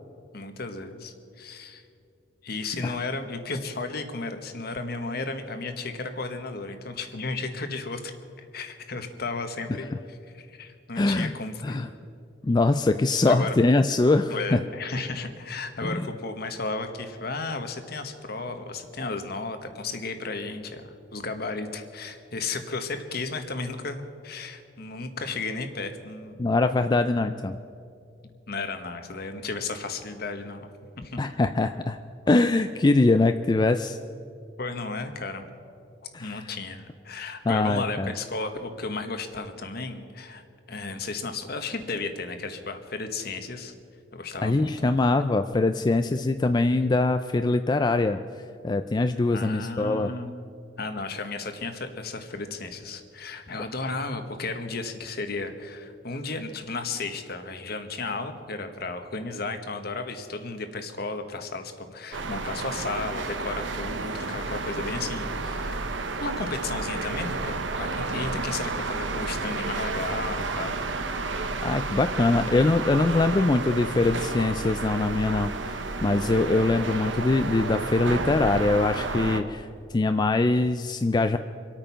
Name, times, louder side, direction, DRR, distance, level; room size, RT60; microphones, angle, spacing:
voice 1, 0.3-1.8 2.4-8.1 8.5-9.9 10.3-11.8 13.3-13.5 14.3-26.5 28.5-30.7 31.0-31.2 34.6-35.4 36.2-43.7 44.1-44.9 49.3-50.3 50.8-65.9 66.2-70.8 72.3-72.7 73.3-73.5, left 3 dB, 55° left, 7 dB, 1.3 m, -34 dB
voice 2, 11.0-11.3 11.6-11.9 12.4-14.6 15.8-16.0 26.4-27.6 31.2-32.0 32.3-34.0 36.1-36.5 37.5-38.1 44.4-48.2 48.6-50.1 71.6-81.4, left 2 dB, 25° left, 9 dB, 0.4 m, -23 dB
sound 1, 62.1-79.4, right 3 dB, 85° right, 1.0 m, -31 dB
26.0 x 8.9 x 5.7 m, 2.5 s
head